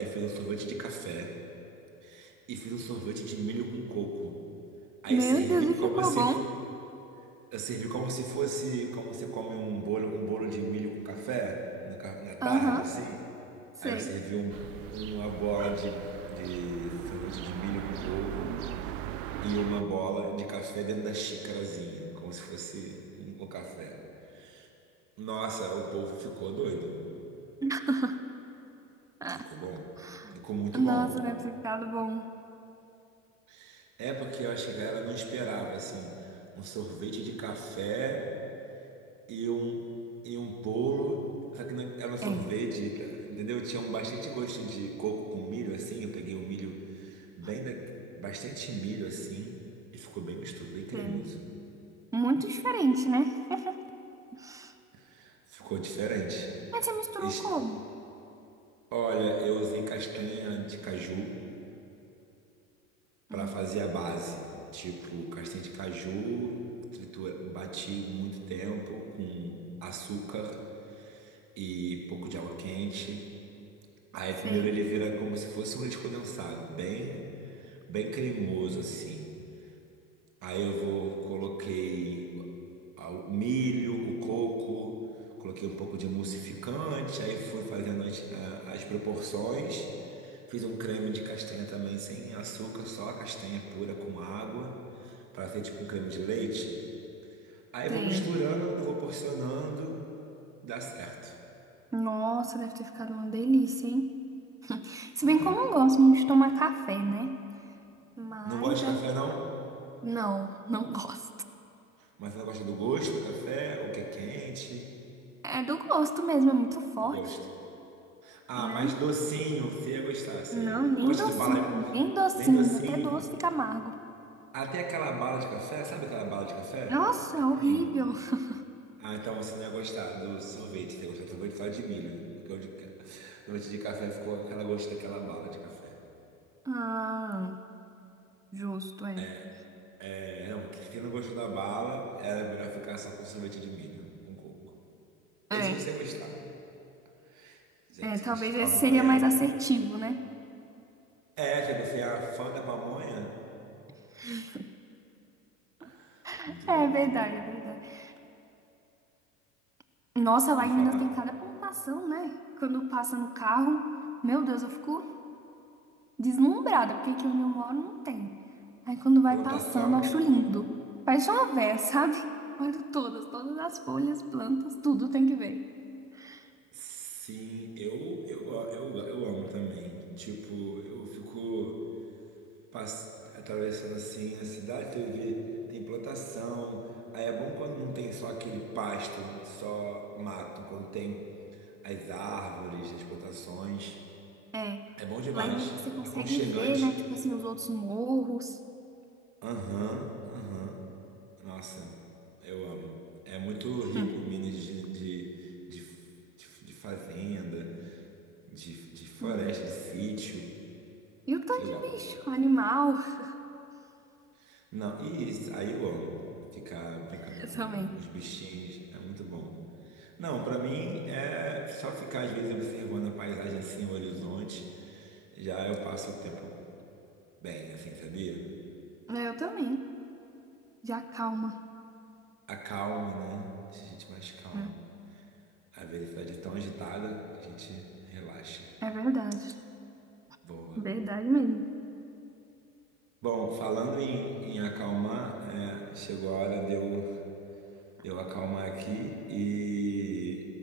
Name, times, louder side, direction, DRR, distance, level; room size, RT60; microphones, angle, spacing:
voice 1, 0.0-1.4 2.0-4.4 5.0-6.2 7.5-13.2 13.8-14.6 14.9-19.0 19.4-24.0 24.3-24.7 25.2-26.9 29.3-29.8 30.3-31.1 33.5-38.3 39.3-39.8 40.2-41.2 41.5-47.9 48.2-49.6 49.9-51.4 54.9-56.6 57.2-57.5 58.9-61.4 63.3-66.6 66.9-70.6 71.0-73.3 74.1-77.2 77.5-79.3 80.4-82.5 83.0-85.0 85.4-96.8 97.7-100.0 100.6-101.4 105.2-105.5 108.4-109.4 112.2-114.9 117.1-117.4 118.2-121.6 122.4-123.2 124.5-127.0 127.6-127.9 129.0-132.2 132.5-135.9 139.2-139.5 140.0-144.6 145.5-146.4 147.3-147.6 147.9-149.4 151.4-153.3 155.8-156.1 156.5-157.3 160.6-161.0 169.3-170.0 176.7-181.8 182.7-185.4 185.7-186.9 187.1-191.2 191.8-194.0 195.0-195.8 196.0-196.9 199.4-200.8 201.4-201.9 202.4-203.0 203.3-205.9 206.4-208.0 208.5-210.5 211.6-211.9 214.5-216.2 216.5-219.6 219.9-226.5 227.4-228.4 232.5-234.8 235.7-238.7 240.4-240.9 243.2-247.2 248.0-250.4, right 4 dB, 45° right, 3 dB, 2.4 m, -35 dB
voice 2, 5.1-6.4 12.4-12.8 13.8-14.1 27.6-28.2 29.2-29.5 30.0-30.4 30.7-32.3 42.2-42.5 50.9-51.2 52.1-53.8 54.3-54.7 56.7-57.8 63.3-63.6 74.4-74.7 97.9-98.3 101.9-104.1 104.6-107.3 108.2-109.0 110.0-111.2 115.4-117.4 118.6-119.0 120.5-124.0 126.9-128.6 136.7-137.6 138.5-139.3 145.5-145.8 148.0-150.2 154.2-154.7 155.8-155.9 156.2-158.1 160.1-162.3 162.6-163.8 164.2-165.1 166.2-168.4 168.9-170.7 171.1-172.2 172.6-175.6 176.2-176.4 194.5-194.8 195.3-198.6 203.9-204.1 209.2-209.5 211.3-213.3 217.3-218.0 229.1-229.8 230.8-231.6 234.5-234.8 238.8-239.5 240.8-241.6, right 3 dB, 10° right, 10 dB, 0.8 m, -28 dB
sound 1, 14.5-19.8, right 13 dB, 60° right, 0.7 m, -39 dB
16.5 x 13.5 x 6.2 m, 2.9 s
hypercardioid pair, 90°, 43 cm